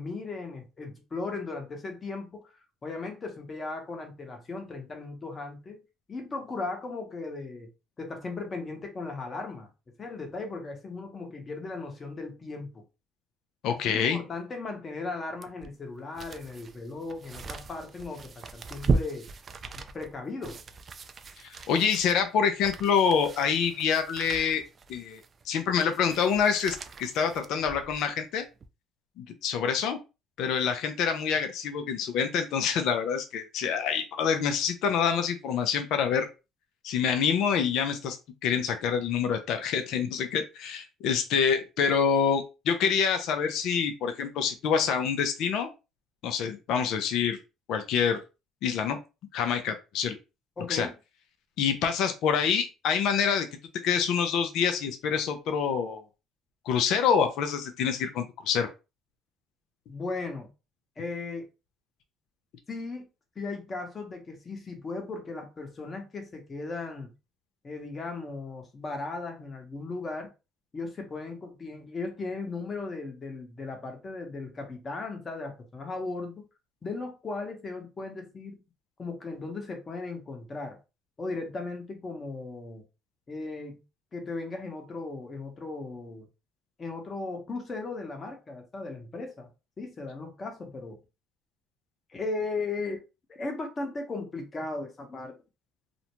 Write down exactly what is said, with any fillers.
miren, exploren durante ese tiempo. Obviamente siempre ya con antelación, treinta minutos antes, y procurar como que de, de estar siempre pendiente con las alarmas. Ese es el detalle, porque a veces uno como que pierde la noción del tiempo. Ok. Lo importante es mantener alarmas en el celular, en el reloj, en otras partes, como que para estar siempre precavido. Oye, ¿y será, por ejemplo, ahí viable? Eh, siempre me lo he preguntado, una vez que estaba tratando de hablar con un agente sobre eso, pero el agente era muy agresivo en su venta, entonces la verdad es que decía, ay, joder, necesito nada más información para ver si me animo y ya me estás queriendo sacar el número de tarjeta y no sé qué. Este, pero yo quería saber si, por ejemplo, si tú vas a un destino, no sé, vamos a decir cualquier isla, ¿no? Jamaica, decirlo, okay. Lo que sea. Y pasas por ahí, ¿hay manera de que tú te quedes unos dos días y esperes otro crucero o a fuerzas te tienes que ir con tu crucero? Bueno, eh, sí, sí hay casos de que sí, sí puede, porque las personas que se quedan, eh, digamos, varadas en algún lugar, ellos se pueden, tienen, ellos tienen el número del, del, de la parte de, del capitán, o sea, de las personas a bordo, de los cuales ellos pueden decir como que en dónde se pueden encontrar, o directamente como eh, que te vengas en otro, en otro, en otro crucero de la marca, o sea, de la empresa. Sí, se dan los casos, pero eh, es bastante complicado esa parte.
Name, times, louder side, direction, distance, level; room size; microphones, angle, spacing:
voice 1, 0.0-5.8 6.1-7.7 8.0-9.7 10.0-12.8 13.7-19.3 19.9-20.6 50.6-50.9 59.9-60.5 61.0-61.5 62.7-63.1 63.4-67.1 67.6-70.3 70.7-76.4 76.8-78.6 79.0-80.8 81.2-82.8 83.3-83.8 84.1-86.3 86.8-89.5 89.8-91.0 92.1-93.0 93.3-95.4, left 3 dB, 35° left, 0.9 m, -37 dB
voice 2, 13.6-14.2 21.4-24.6 24.9-25.2 25.5-28.4 29.2-30.0 30.4-36.3 36.8-38.2 38.4-45.7 46.2-47.4 47.7-48.2 48.6-49.0 49.3-50.2 50.7-50.9 51.6-53.5 53.8-56.0 56.7-58.7, left 7 dB, 70° left, 0.5 m, -26 dB
sound 1, 15.4-28.1 28.5-28.7, right 4 dB, 40° right, 0.3 m, -36 dB
2.5 x 2.1 x 2.9 m
supercardioid pair, 85°, 0 cm